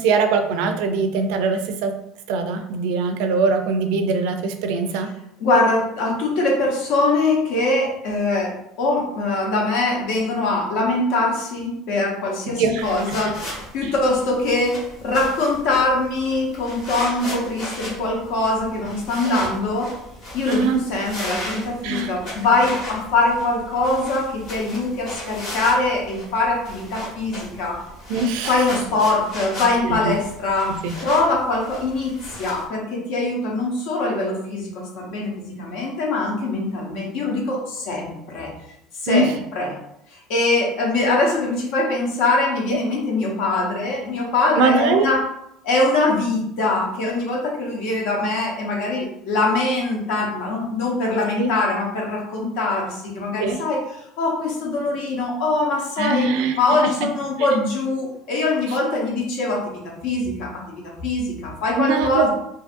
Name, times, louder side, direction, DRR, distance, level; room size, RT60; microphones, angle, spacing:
voice 1, 0.0-1.9 2.3-5.1 12.5-13.3 13.8-13.9 20.5-20.8 21.8-22.1 28.1-28.5 29.8-30.2 30.7-30.9 39.1-39.3 42.7-42.8 44.6-45.1 51.4-51.5 53.4-53.6 56.0-56.6 56.8-57.1 61.8-62.3, right 4 dB, 70° right, 6 dB, 0.3 m, -22 dB
voice 2, 5.4-19.9 20.3-27.8 28.5-38.5 39.0-39.7 40.1-45.2 45.6-53.8 54.2-56.3 56.6-62.3, left 2 dB, 65° left, -2 dB, 0.9 m, -22 dB
sound 1, 12.8-32.7, left 1 dB, 40° left, 1.0 m, -36 dB
2.6 x 2.5 x 2.5 m, 0.78 s
cardioid pair, 165°, 0 cm